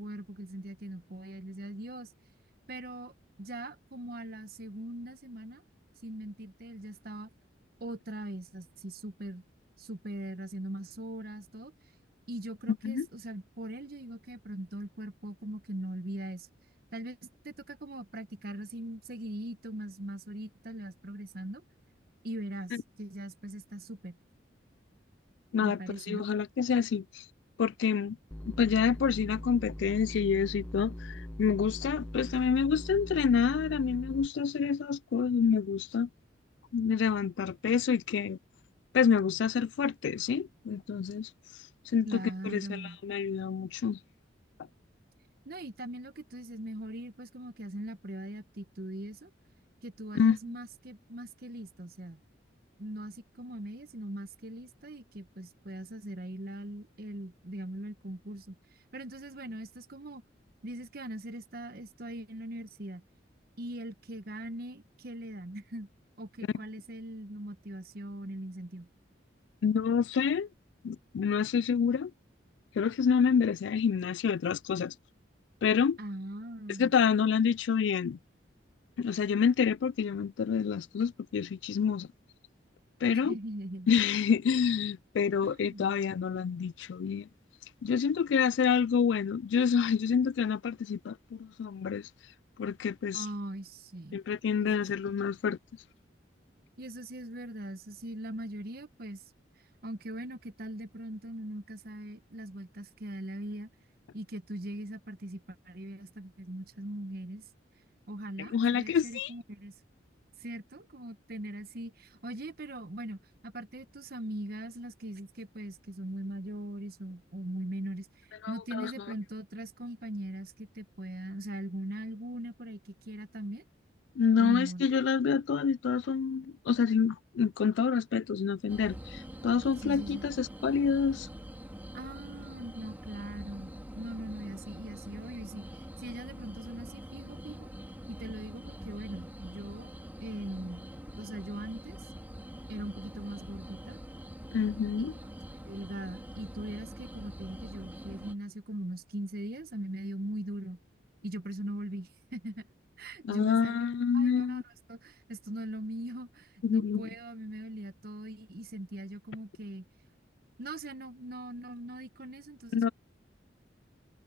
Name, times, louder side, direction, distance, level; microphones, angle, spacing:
voice 1, 0.0-2.1 2.7-3.1 3.4-5.6 6.0-7.3 7.8-9.4 9.8-11.7 12.3-16.5 16.9-17.2 17.4-21.6 22.2-24.2 25.6-26.3 42.1-43.0 45.4-49.3 49.8-52.2 52.8-58.5 58.9-60.2 60.6-63.0 63.6-65.9 66.2-68.9 76.0-76.9 83.1-83.9 85.4-86.0 93.1-94.2 94.6-94.8 96.8-99.2 99.8-103.7 104.1-107.4 108.1-109.7 110.4-118.1 118.5-123.6 124.4-124.9 129.8-130.3 131.9-137.7 138.1-139.9 140.2-140.8 141.2-142.0 142.7-144.0 145.6-150.8 151.2-152.7 153.0-153.8 154.1-159.8 160.6-162.9, right 1 dB, 55° right, 1.1 m, -40 dB
voice 2, 26.1-27.2 27.6-28.2 28.5-36.1 36.7-38.4 38.9-41.3 41.9-44.0 50.1-50.4 69.6-70.5 70.8-72.1 72.8-74.9 75.6-76.0 76.8-78.2 79.0-82.1 83.0-83.3 83.9-87.3 87.8-92.1 92.6-93.2 94.1-95.6 108.4-109.3 118.4-118.9 124.2-131.3 144.5-145.1 153.2-154.6 156.6-157.1 162.7-162.9, left 6 dB, 75° left, 0.3 m, -28 dB
sound 1, 28.3-34.3, equal, 10° left, 0.8 m, -42 dB
sound 2, 128.7-148.3, equal, 10° right, 3.1 m, -45 dB
head